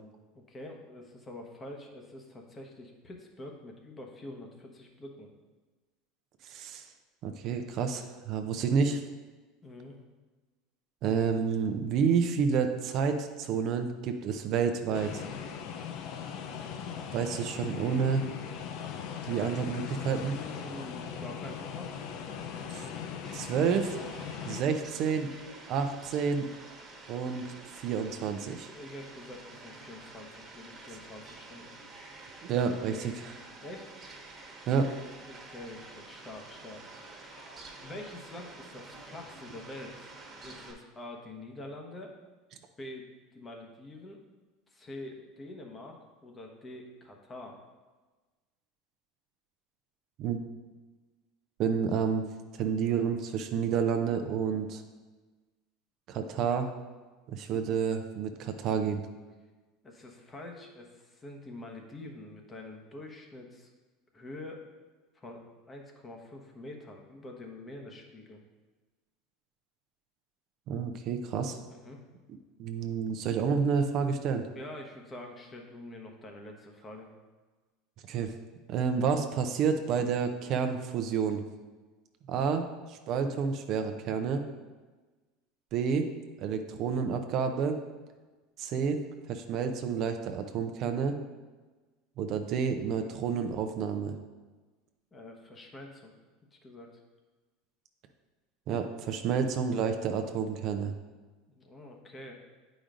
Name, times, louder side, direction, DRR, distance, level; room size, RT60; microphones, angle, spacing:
voice 1, 0.3-5.3 9.6-10.0 20.4-22.0 28.7-31.8 33.6-33.9 35.2-37.5 37.8-40.1 40.4-42.1 42.8-44.2 44.7-46.0 46.2-47.6 59.8-63.7 64.1-64.6 65.1-68.4 71.7-72.0 74.5-77.1 95.1-96.1 96.5-97.0 101.5-102.4, left 1 dB, 25° left, 1 dB, 1.1 m, -46 dB
voice 2, 6.4-6.9 7.2-9.0 11.0-15.2 17.1-18.3 19.2-20.4 22.7-22.9 23.3-24.0 24.4-25.3 25.7-26.5 27.1-28.7 32.4-33.4 34.7-34.9 50.2-50.4 51.6-52.2 52.6-54.8 56.1-56.7 57.3-59.0 70.7-71.6 72.6-74.5 78.0-78.3 78.7-81.4 82.3-82.6 82.9-84.4 85.7-86.1 86.4-87.8 88.6-89.0 89.3-91.2 92.2-94.1 98.7-100.9, right 6 dB, 55° right, 6 dB, 0.6 m, -29 dB
sound 1, 14.9-24.6, left 7 dB, 60° left, 0.5 m, -39 dB
Fowl, 23.2-40.7, right 2 dB, 25° right, 1.3 m, -49 dB
8.7 x 5.1 x 2.5 m, 1.3 s
hypercardioid pair, 95°, 0 cm